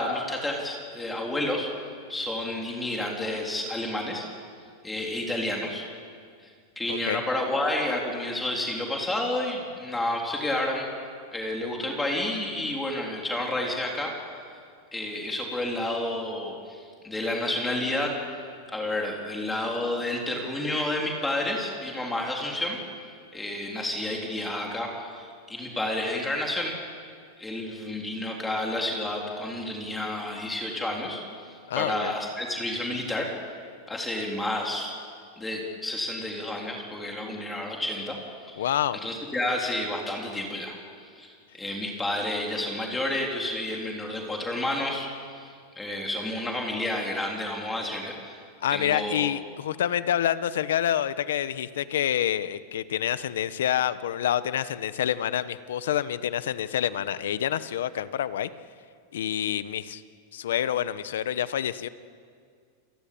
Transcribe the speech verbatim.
La mitad de eh, abuelos son inmigrantes alemanes eh, e italianos que vinieron a Ok. Paraguay a comienzos del siglo pasado y nada, se quedaron, eh, les gustó el país y bueno, echaron raíces acá. Eh, eso por el lado de la nacionalidad. A ver, del lado del terruño de mis padres, mi mamá es de Asunción, eh, nacida y criada acá, y mi padre es de Encarnación. Él vino acá a la ciudad cuando tenía dieciocho años Ah, ok. para hacer el servicio militar, hace más de sesenta y dos años, porque él va a cumplir ahora ochenta. Wow. Entonces ya hace bastante tiempo ya. Eh, mis padres ya son mayores, yo soy el menor de cuatro hermanos, eh, somos una familia grande, vamos a decirle. Ah, mira, y Tengo... justamente hablando acerca de la, ahorita que dijiste que, que tiene ascendencia, por un lado tienes ascendencia alemana, mi esposa también tiene ascendencia alemana. Ella nació acá en Paraguay y mi suegro, bueno, mi suegro ya falleció,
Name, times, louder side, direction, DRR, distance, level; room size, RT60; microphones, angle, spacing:
voice 1, 0.0-1.7 2.1-4.3 4.8-5.9 6.4-6.5 6.8-10.9 11.3-14.1 14.9-18.1 18.7-22.8 23.3-26.7 27.4-33.3 33.9-34.9 35.4-38.2 38.4-38.7 39.0-48.4 48.7-49.3, left 1 dB, 10° left, -1 dB, 3.6 m, -30 dB
voice 2, 6.9-7.2 31.7-32.1 38.6-39.0 48.6-58.5 59.1-60.0 60.3-61.9, left 10 dB, 85° left, 14 dB, 1.2 m, -27 dB
28.5 x 22.5 x 8.7 m, 2.1 s
supercardioid pair, 150°, 0 cm